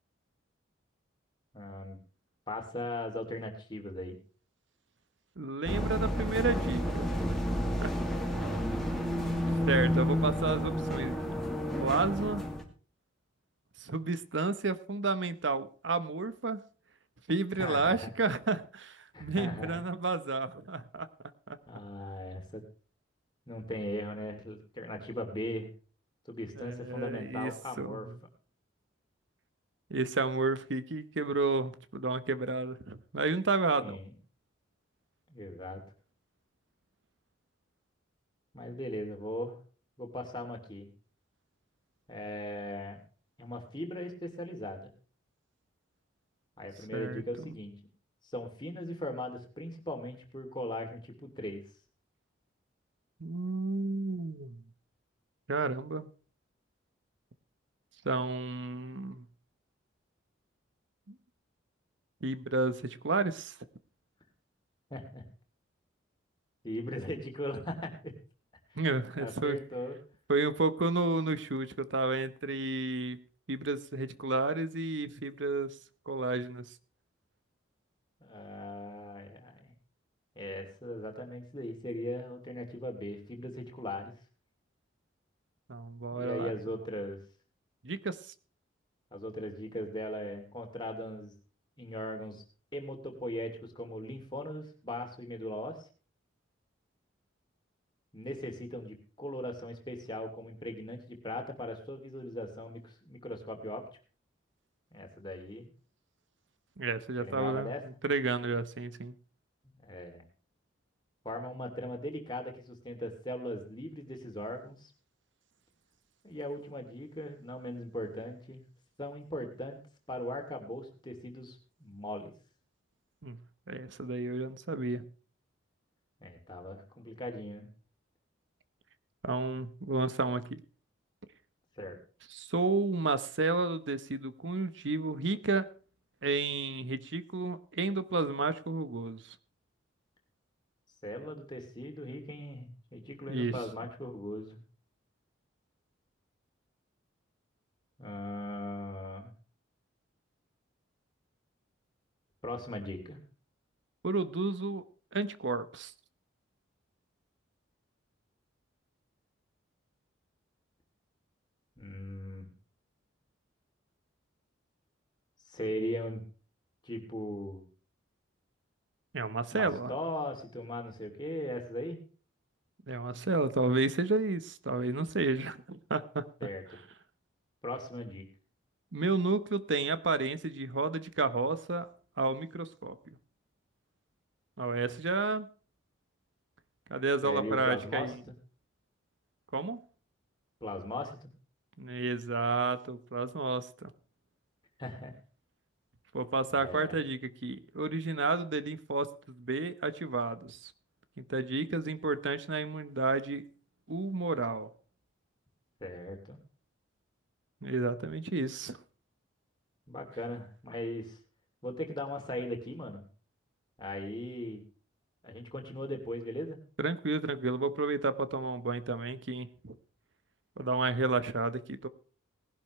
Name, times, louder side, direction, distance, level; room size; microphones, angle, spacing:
voice 1, 1.5-2.0 2.5-4.2 9.6-9.8 17.6-18.1 19.1-19.8 21.7-22.6 23.5-25.7 26.3-28.1 33.8-34.1 35.3-35.8 38.5-39.6 40.0-40.9 42.1-43.0 43.4-44.9 46.6-47.7 48.2-51.6 64.9-65.2 66.6-68.1 68.7-68.8 69.2-70.0 78.2-79.7 80.4-84.1 86.1-87.2 89.1-91.3 91.8-92.4 92.7-95.9 98.1-103.8 104.9-105.7 107.2-107.8 109.7-110.2 111.2-114.9 116.2-118.6 119.0-119.8 120.1-122.3 126.2-127.7 131.8-132.0 141.0-144.6 148.0-149.3 152.4-153.2 161.8-162.5 165.5-166.2 166.8-167.7 169.5-172.0 176.4-176.8 177.6-178.2 187.2-188.1 190.6-191.3 194.8-195.1 196.6-197.0 205.8-206.4 209.9-211.2 211.6-213.0 213.8-214.6 215.2-216.6, left 1 dB, 20° left, 2.7 m, -39 dB
voice 2, 5.4-7.1 7.8-7.9 9.5-11.4 11.8-12.4 13.8-16.6 17.3-21.1 26.6-27.5 27.8-28.0 29.9-34.0 46.9-47.5 53.2-54.6 55.5-56.1 58.0-59.2 61.1-61.2 62.2-63.5 68.8-69.6 70.3-73.2 73.5-75.7 76.1-76.6 85.7-86.5 87.8-88.2 106.8-107.7 108.0-109.1 123.2-123.4 123.7-125.0 129.2-130.6 132.3-135.7 136.2-139.2 143.3-143.6 154.0-154.8 155.1-155.9 169.1-169.9 172.9-176.3 178.9-181.9 182.2-183.0 184.6-185.5 186.9-188.1 189.5-189.8 191.8-193.9 196.1-199.1 199.4-200.7 201.3-203.4 203.9-204.7 207.6-208.8 216.8-219.7 220.6-221.9, right 3 dB, 70° right, 1.0 m, -31 dB
sound 1, 5.7-12.6, equal, ahead, 2.1 m, -31 dB
19.0 x 11.5 x 3.2 m
head